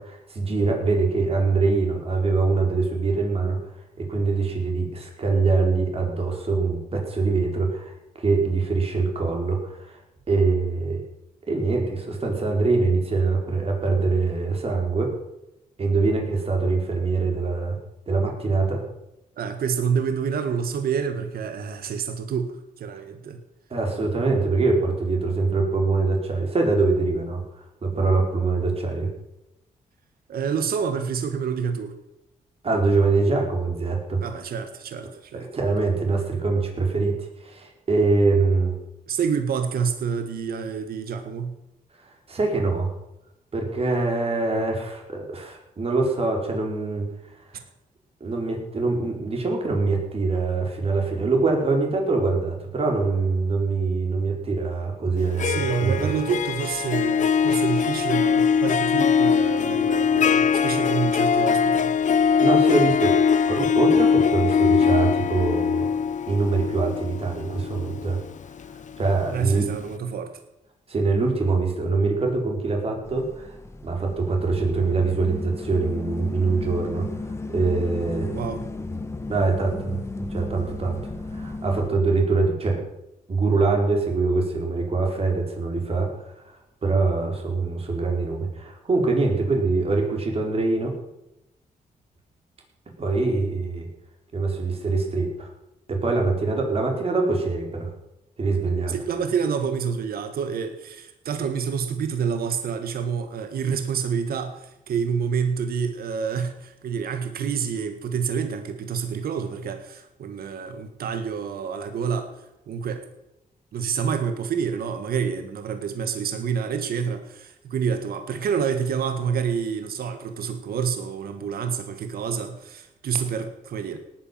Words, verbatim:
Si gira, vede che Andreino aveva una delle sue birre in mano e quindi decide di scagliargli addosso un pezzo di vetro che gli ferisce il collo. E, e niente, in sostanza Andreino inizia a, pre- a perdere sangue e indovina che è stato l'infermiere della, della mattinata. Eh, questo non devo indovinarlo, lo so bene perché eh, sei stato tu, chiaramente. Eh, assolutamente, perché io porto dietro sempre il polmone d'acciaio. Sai da dove deriva, no? La parola polmone d'acciaio? Eh, lo so, ma preferisco che me lo dica tu. Aldo Giovanni e Giacomo, Zetto. Vabbè, certo, certo, Eh, certo. Chiaramente i nostri comici preferiti. Ehm, Segui il podcast di, eh, di Giacomo? Sai che no, perché eh, non lo so, cioè non, non mi, non- diciamo che non mi attira fino alla fine. Lo guardo, ogni tanto l'ho guardato, però non, non mi, non mi attira così. Sì, no, eh. guardarlo tutto forse, forse è difficile, ma qualche clip eh, specie con certi ospiti. No, sì, ho visto, o- oltre al fatto che ho visto che c'ha tipo i numeri più alti in Italia in questo momento. eh. Cioè, Eh sì, sta andando molto forte. sì, nell'ultimo ho visto, non mi ricordo con chi l'ha fatto, ma ha fatto quattrocentomila visualizzazioni in, in un giorno. E, Wow. beh, è tanto, cioè tanto tanto. Ha fatto addirittura, cioè, Gurulandia, seguivo questi numeri qua, Fedez non li fa, però sono grandi numeri. Comunque niente, quindi ho ricucito Andreino e poi gli ho messo gli steri strip. E poi la mattina, do- la mattina dopo c'eri però, ti risvegliato. Sì, la mattina dopo mi sono svegliato e tra l'altro mi sono stupito della vostra, diciamo, eh, irresponsabilità che in un momento di, eh, come dire, anche crisi e potenzialmente anche piuttosto pericoloso perché un, eh, un taglio alla gola comunque non si sa mai come può finire, no? Magari non avrebbe smesso di sanguinare, eccetera. E quindi ho detto, ma perché non avete chiamato magari, non so, il pronto soccorso, un'ambulanza, qualche cosa, giusto per, come dire,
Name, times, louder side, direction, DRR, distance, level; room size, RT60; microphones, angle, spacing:
voice 1, 0.0-3.6 4.0-10.0 10.3-11.0 11.5-15.1 15.8-17.8 18.1-18.8 23.7-27.4 27.8-29.1 32.6-34.2 35.3-38.7 42.3-42.9 43.5-47.1 48.2-56.1 62.4-63.2 63.5-65.9 66.3-68.2 69.0-69.6 70.9-73.5 73.8-77.1 77.5-78.3 79.3-81.0 81.3-82.8 83.3-86.1 86.8-91.0 93.0-93.9 94.3-95.5 95.9-97.9 98.4-98.9, right 3 dB, 40° right, 1 dB, 4.7 m, -23 dB
voice 2, 19.4-23.4 30.3-31.9 34.2-35.5 39.1-41.6 55.4-61.9 69.3-70.3 78.3-78.7 98.9-112.3 112.7-113.0 113.7-124.0, right 6 dB, 85° right, 8 dB, 1.8 m, -28 dB
Harp, 55.2-69.2, left 6 dB, 55° left, 0.9 m, -21 dB
sound 1, 73.0-81.9, left 2 dB, 20° left, 1.4 m, -35 dB
18.5 x 9.6 x 7.6 m, 0.89 s
cardioid pair, 115°, 15 cm